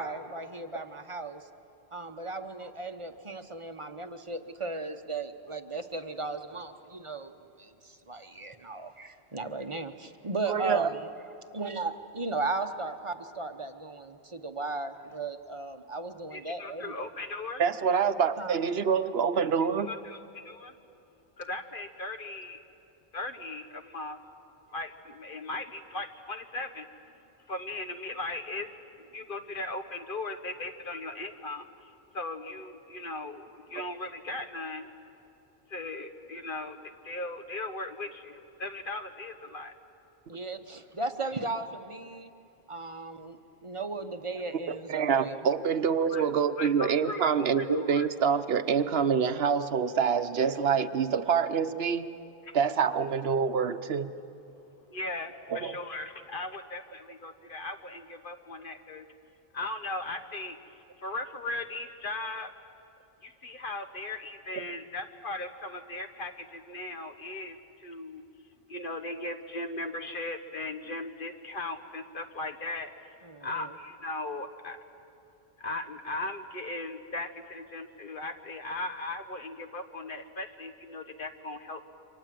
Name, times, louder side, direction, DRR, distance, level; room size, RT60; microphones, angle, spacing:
voice 1, 0.0-1.5 1.9-11.1 11.5-17.1 18.4-18.6 40.3-42.3 42.7-45.5 47.7-47.9 73.2-73.7, right 3 dB, 30° right, 7 dB, 1.0 m, -36 dB
voice 2, 10.5-10.9 17.6-19.9 44.7-52.1 52.5-54.1 55.5-55.8, right 6 dB, 80° right, 11 dB, 1.1 m, -26 dB
voice 3, 16.3-17.6 19.9-20.7 21.4-22.6 23.1-24.2 24.7-26.9 27.5-28.7 29.0-34.9 35.7-36.8 37.0-39.7 46.1-46.3 46.6-47.6 47.9-48.1 54.9-59.1 59.5-60.6 61.0-62.5 63.2-68.2 68.7-72.9 73.4-74.8 75.6-81.9, left 2 dB, 55° left, 7 dB, 1.5 m, -38 dB
28.5 x 25.0 x 7.7 m, 2.8 s
omnidirectional pair, 1.0 m